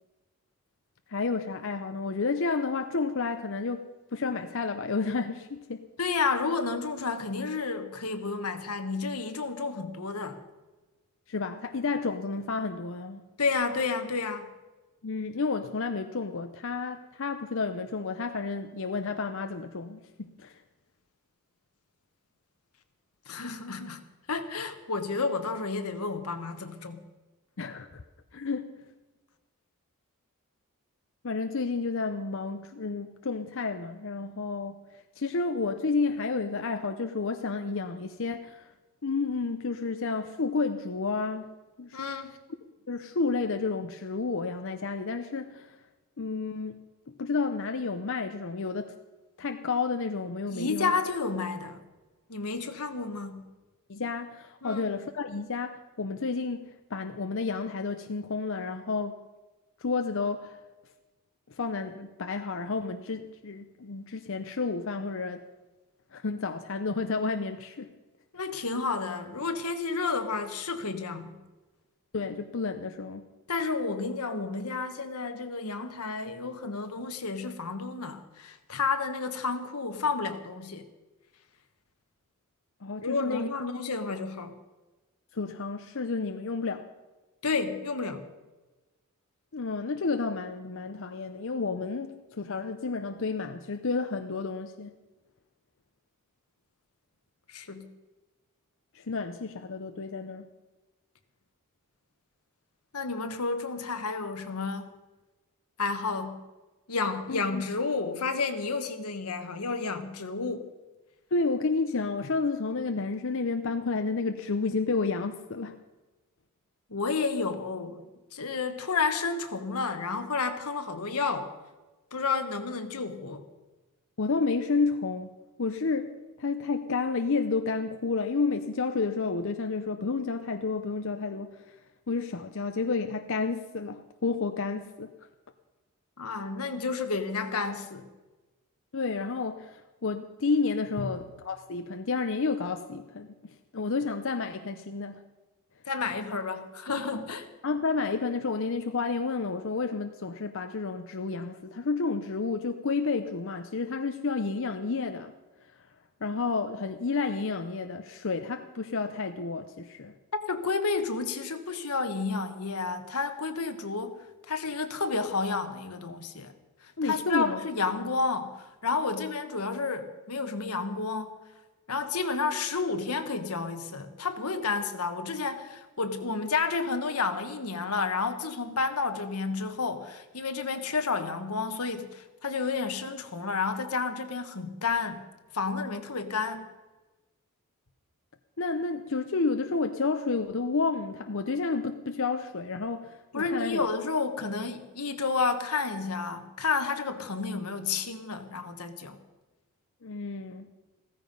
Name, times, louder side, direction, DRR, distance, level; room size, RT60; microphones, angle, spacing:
voice 1, 1.1-5.8 11.3-13.3 15.0-20.5 27.6-28.0 28.3-28.8 31.2-34.8 35.2-38.7 39.0-41.5 41.8-42.2 42.9-45.8 46.2-46.8 47.2-48.9 49.4-50.9 53.9-59.2 59.8-60.6 61.5-65.4 66.1-67.9 72.1-73.3 82.8-83.6 85.3-86.9 89.5-94.9 98.9-100.5 107.3-107.6 111.3-115.8 124.2-125.3 125.6-126.1 126.4-131.7 132.1-135.1 138.9-145.2 147.6-155.3 156.2-160.1 167.0-167.6 188.6-193.8 200.0-200.7, left 4 dB, 60° left, 7 dB, 0.7 m, -31 dB
voice 2, 6.0-10.4 13.4-14.5 23.3-24.0 24.3-27.0 41.9-42.3 50.5-51.8 52.3-53.4 54.6-54.9 68.3-71.4 73.5-80.8 83.0-84.5 87.4-88.2 97.5-97.9 102.9-104.9 105.8-106.4 106.9-110.7 116.9-118.0 118.3-121.5 122.1-123.4 136.2-138.1 141.0-141.1 145.9-147.5 160.5-164.1 164.5-166.5 166.8-168.5 168.8-171.4 171.9-185.2 185.5-186.7 193.3-199.2, left 4 dB, 90° left, 8 dB, 1.4 m, -31 dB
15.5 x 14.5 x 5.4 m, 1.2 s
head